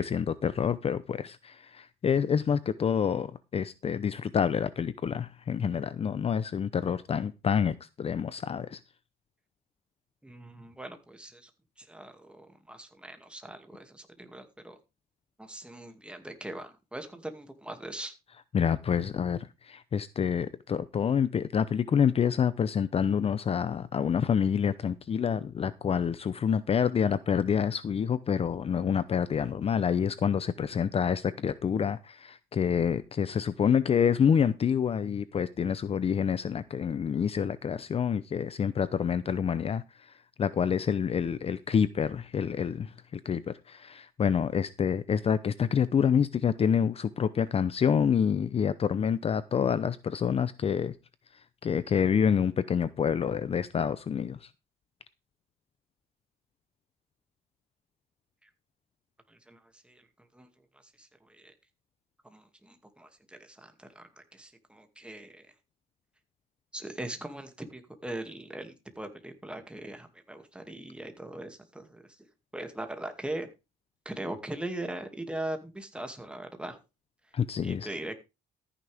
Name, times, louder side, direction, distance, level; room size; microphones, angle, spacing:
voice 1, 0.0-8.8 18.5-40.1 40.4-50.9 51.6-54.5 77.3-77.9, left 7 dB, 35° left, 0.7 m, -27 dB
voice 2, 10.2-11.5 11.8-14.8 15.4-18.1 58.4-58.5 59.3-59.6 59.8-60.0 60.3-60.5 61.0-61.5 62.2-65.5 66.7-72.0 72.5-73.5 74.1-76.8 77.6-78.1, right 1 dB, 5° right, 2.3 m, -40 dB
14.0 x 9.9 x 3.5 m
cardioid pair, 110°, 17 cm